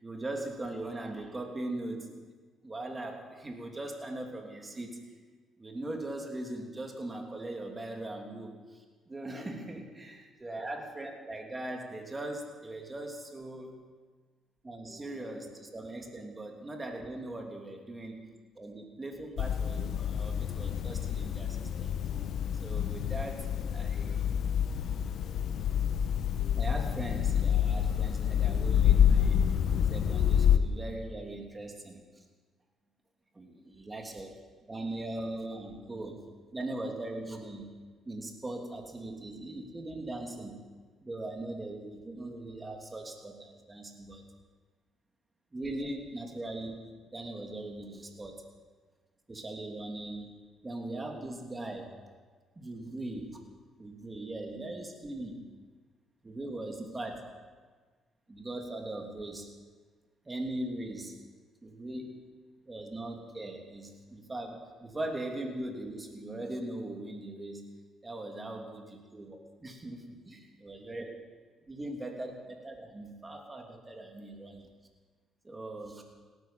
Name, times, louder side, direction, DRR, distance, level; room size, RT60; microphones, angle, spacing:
voice 1, 0.0-2.3 2.6-5.0 5.6-13.8 14.6-24.2 26.5-29.4 29.9-32.2 33.3-34.4 34.7-36.2 36.5-37.7 38.0-40.6 41.0-44.2 45.5-46.8 47.1-48.4 49.3-50.3 50.6-51.9 52.6-53.4 53.8-55.5 56.2-57.3 58.3-59.5 60.2-61.1 61.6-62.2 62.7-67.6 68.0-71.1 71.7-74.7 75.4-76.0, right 2 dB, 20° right, 2 dB, 3.0 m, -40 dB
sound 1, 19.4-30.6, left 9 dB, 70° left, 0.9 m, -28 dB
17.5 x 13.0 x 5.9 m, 1.4 s
cardioid pair, 80°, 0 cm